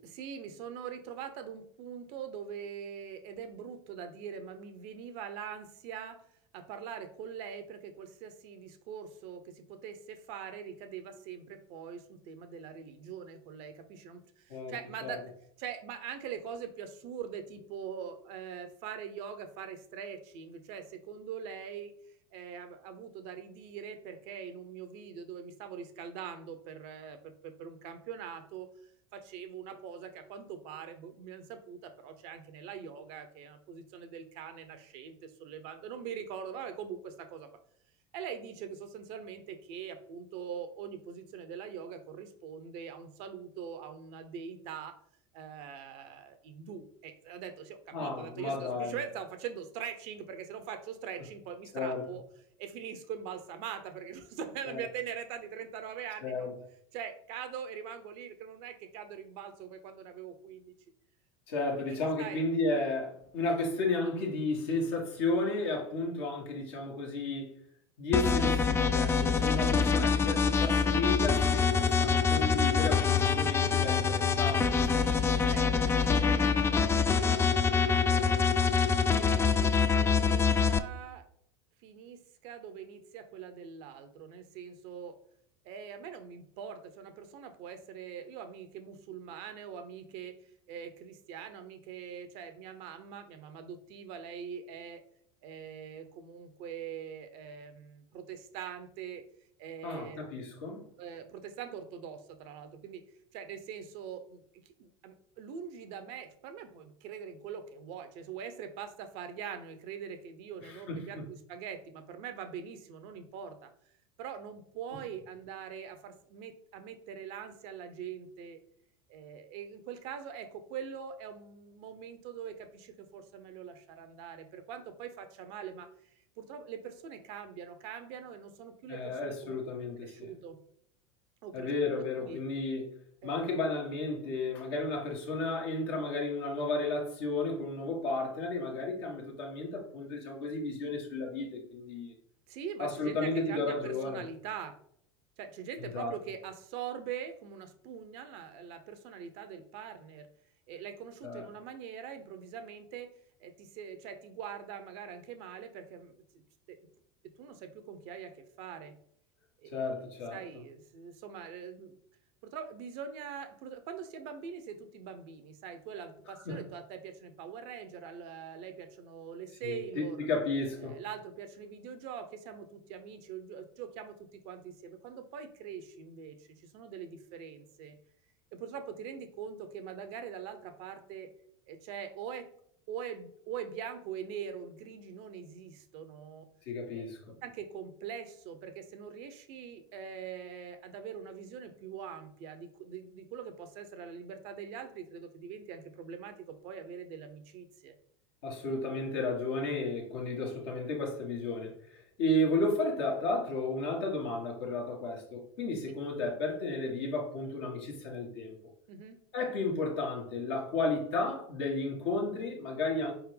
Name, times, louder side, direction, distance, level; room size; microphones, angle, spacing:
voice 1, 0.1-6.2 6.5-15.2 15.6-21.9 22.3-28.7 29.1-37.5 38.1-44.9 45.3-52.2 52.6-56.5 56.9-60.7 61.9-62.4 75.0-78.5 79.2-81.2 81.8-85.1 85.6-90.4 90.7-95.0 95.4-99.2 99.6-100.4 101.0-103.0 103.3-104.4 104.8-113.7 114.2-118.6 119.1-125.9 126.4-129.5 130.0-130.6 131.4-131.7 132.2-132.4 133.2-133.4 142.5-144.7 145.4-150.3 150.7-153.1 153.4-156.4 156.7-156.8 157.2-158.3 158.6-158.9 159.6-159.8 160.3-162.0 162.4-170.3 170.8-174.1 174.4-178.0 178.5-181.3 181.7-182.5 182.9-186.5 186.9-187.1 187.4-197.9 208.9-209.2, right 7 dB, 55° right, 0.7 m, -43 dB
voice 2, 47.9-48.9 51.7-52.1 54.6-54.8 56.2-56.5 61.5-67.5 68.0-74.9 99.8-100.8 110.6-111.0 128.9-130.3 131.5-133.0 133.2-142.1 142.8-144.2 145.8-146.1 151.2-151.4 159.7-160.4 166.4-166.6 169.6-171.0 186.7-187.2 198.4-208.6 209.3-213.1, left 2 dB, 65° left, 1.4 m, -33 dB
sound 1, 68.1-80.8, left 5 dB, 15° left, 0.3 m, -25 dB
4.5 x 3.6 x 3.2 m
hypercardioid pair, 80°, 15 cm